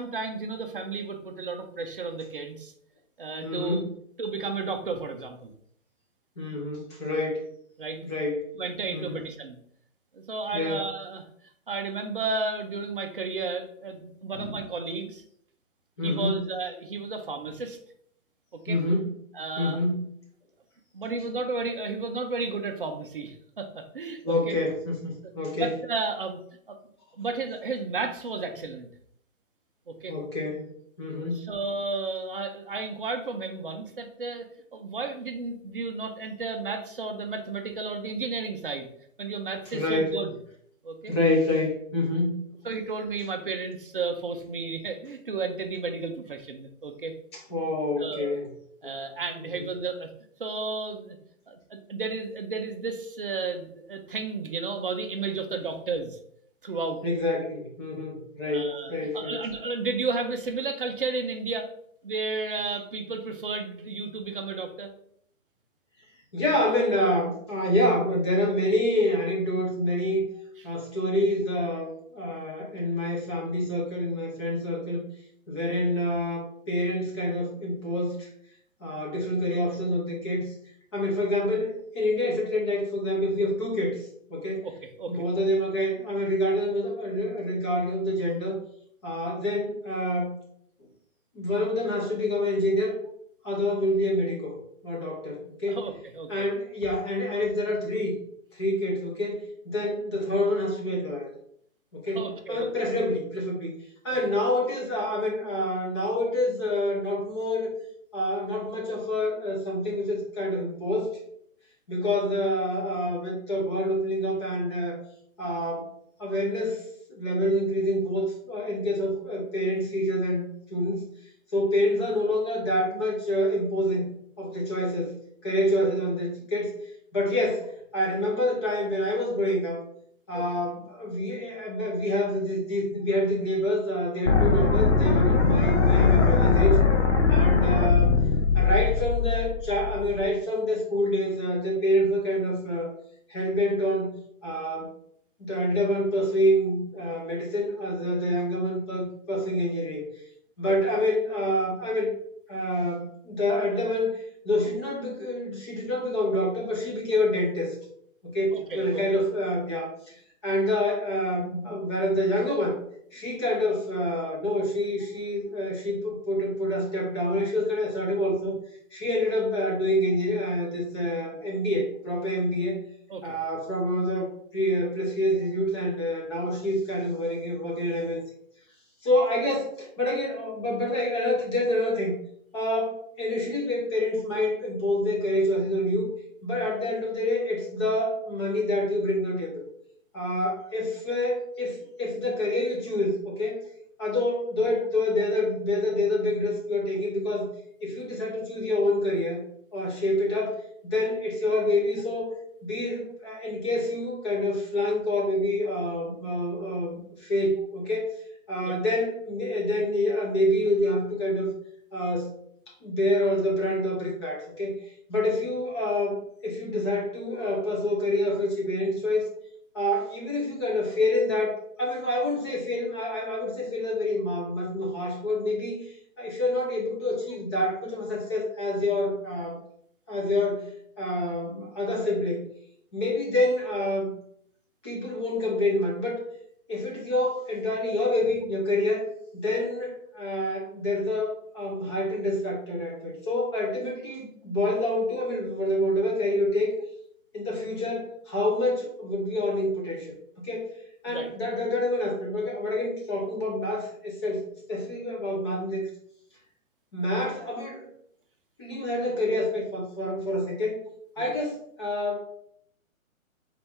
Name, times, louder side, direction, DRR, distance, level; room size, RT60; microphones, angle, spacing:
voice 1, 0.0-2.7 3.2-3.8 4.2-5.5 7.8-8.0 8.6-9.6 10.1-11.3 11.7-15.2 16.0-17.8 18.5-18.8 19.3-19.8 20.9-24.6 25.6-26.4 26.7-26.8 27.2-28.9 29.9-30.2 31.2-34.5 34.7-38.9 39.2-40.3 40.8-41.1 42.6-47.2 48.0-48.4 48.8-50.1 50.4-51.2 51.5-56.2 56.6-57.0 58.5-61.7 62.0-64.9 84.6-85.2 95.7-96.3 102.2-102.7 104.1-104.2 130.3-130.4 137.6-137.7 150.6-150.8 158.5-159.2 173.1-173.4 208.6-208.8 251.1-251.3 261.2-261.3, right 4 dB, 40° right, 6 dB, 0.5 m, -33 dB
voice 2, 3.4-3.8 6.4-7.4 8.0-8.5 8.9-9.2 10.5-10.8 14.3-14.6 16.0-16.4 18.7-19.1 19.6-20.0 24.2-25.7 30.1-30.7 31.0-31.5 39.7-40.1 41.1-42.4 47.5-48.5 48.8-49.0 49.4-49.7 57.0-59.4 66.3-70.2 70.6-75.0 75.5-78.3 78.8-80.5 80.9-84.7 85.1-88.6 89.0-90.4 91.3-93.0 93.4-94.5 94.8-95.8 96.3-98.1 98.5-101.3 101.9-103.7 104.0-107.7 108.1-111.2 111.9-115.0 115.4-115.9 116.2-121.0 121.5-124.1 124.4-125.2 125.4-126.7 127.1-129.8 130.3-136.8 137.3-138.2 138.5-142.9 143.3-144.9 145.4-150.0 150.6-152.1 152.5-157.7 158.2-162.8 163.1-168.5 168.9-172.8 173.2-174.3 174.5-178.2 179.0-182.1 182.5-186.1 186.4-189.5 190.1-193.6 194.0-197.5 197.8-199.4 199.7-202.3 202.6-208.1 208.5-211.5 211.9-212.3 212.8-214.7 215.1-219.3 219.7-229.6 230.1-230.7 231.0-232.4 232.9-234.1 234.8-236.2 236.7-239.1 239.3-246.7 247.3-250.7 251.0-254.4 254.7-255.9 256.9-257.9 258.6-260.8 261.2-262.2, left 1 dB, 20° left, -3 dB, 0.9 m, -27 dB
sound 1, 134.3-140.2, left 5 dB, 55° left, 0.7 m, -21 dB
4.3 x 2.8 x 3.5 m, 0.67 s
hypercardioid pair, 165°, 41 cm